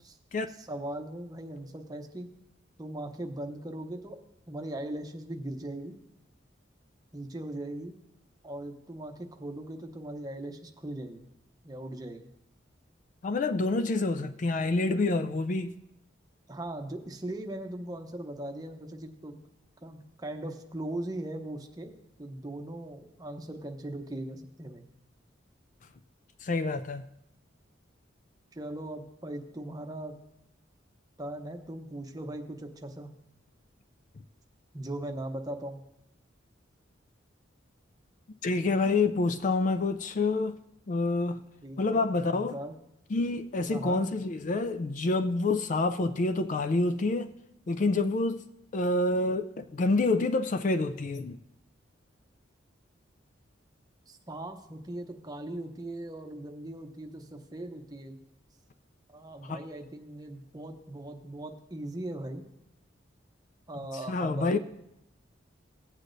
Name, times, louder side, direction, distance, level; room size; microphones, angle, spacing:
voice 1, 0.6-2.3 2.8-4.2 4.5-6.0 7.1-7.9 8.4-11.3 11.6-12.3 16.5-19.4 19.8-21.9 22.2-24.8 28.5-30.2 31.2-33.1 34.7-35.8 41.6-42.7 43.7-44.0 54.1-58.2 59.1-62.4 63.7-64.6, right 1 dB, 20° right, 0.8 m, -39 dB
voice 2, 13.2-15.8 26.4-27.0 38.4-40.6 40.9-41.5 41.8-42.6 43.1-47.3 47.7-48.4 48.7-51.4 59.4-59.6 64.1-64.6, left 3 dB, 40° left, 0.4 m, -27 dB
18.0 x 8.1 x 2.6 m
head